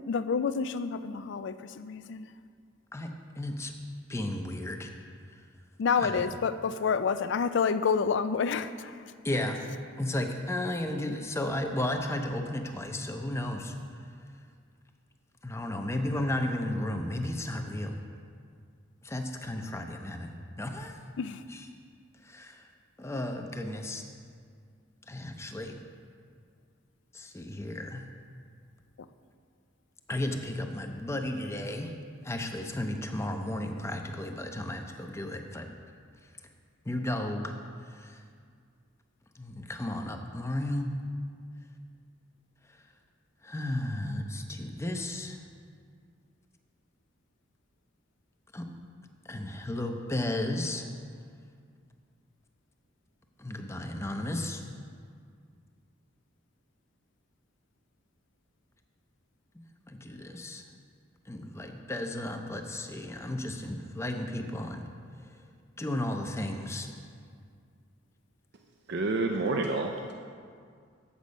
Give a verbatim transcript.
The room wasn't showing up in the hallway for some reason. I, it's being weird. Now it is, but before it wasn't. I had to like go the long way. Yeah, it's like, uh, I'm gonna do this. So I, well, I tried to open it twice, so who knows? I don't know, maybe I'm not even in the room. Maybe it's not real. That's the kind of Friday I'm having. No? Oh, goodness. I actually, let's see here. I get to pick up my buddy today. Actually, it's going to be tomorrow morning practically by the time I have to go do it, but new dog. Come on up, Mario. Let's do this. Oh, and hello, Bez. Goodbye, Anonymous. I do this. Invite Bez up. Let's see. I'm just inviting people and doing all the things. Good morning, all.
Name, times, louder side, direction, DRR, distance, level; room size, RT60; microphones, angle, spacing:
voice 1, 0.1-2.3 5.8-9.0 21.2-21.4, left 5 dB, 65° left, 12 dB, 0.4 m, -28 dB
voice 2, 2.9-3.7 4.1-4.9 6.0-6.3 9.2-9.6 10.0-13.7 15.4-18.0 19.0-20.9 21.5-21.7 22.3-22.6 23.0-24.0 25.1-25.8 27.1-28.0 30.1-31.9 32.2-35.7 36.9-37.5 37.9-38.1 39.4-40.9 43.4-45.4 48.5-48.7 49.3-50.9 53.4-54.6 59.9-60.6 61.3-64.9 65.8-66.9, left 1 dB, 15° left, 4 dB, 0.6 m, -34 dB
voice 3, 68.9-70.1, right 3 dB, 55° right, 3 dB, 0.5 m, -29 dB
8.3 x 7.3 x 5.3 m, 2.1 s
head